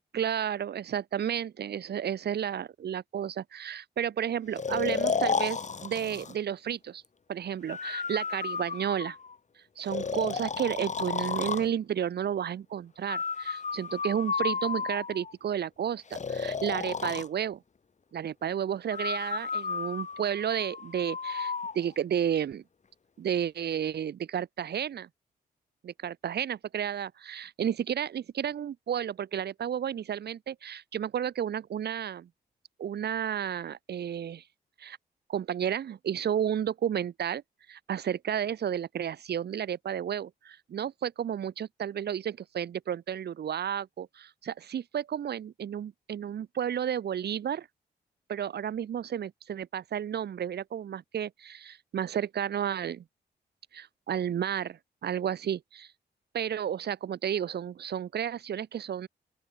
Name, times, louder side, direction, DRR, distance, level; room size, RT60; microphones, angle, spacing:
voice 1, 0.1-7.0 7.3-9.2 9.8-17.6 18.1-22.6 23.2-25.1 25.8-32.3 32.8-34.4 34.8-35.0 35.3-37.4 37.7-47.7 48.3-53.0 53.7-55.9 56.3-59.1, right 9 dB, 80° right, 4.4 m, -32 dB
Breathing, 4.6-6.3 7.7-9.3 9.9-11.7 13.1-15.3 16.1-17.3 18.9-21.8, left 5 dB, 45° left, 2.3 m, -32 dB
open air
cardioid pair, 70°, 17 cm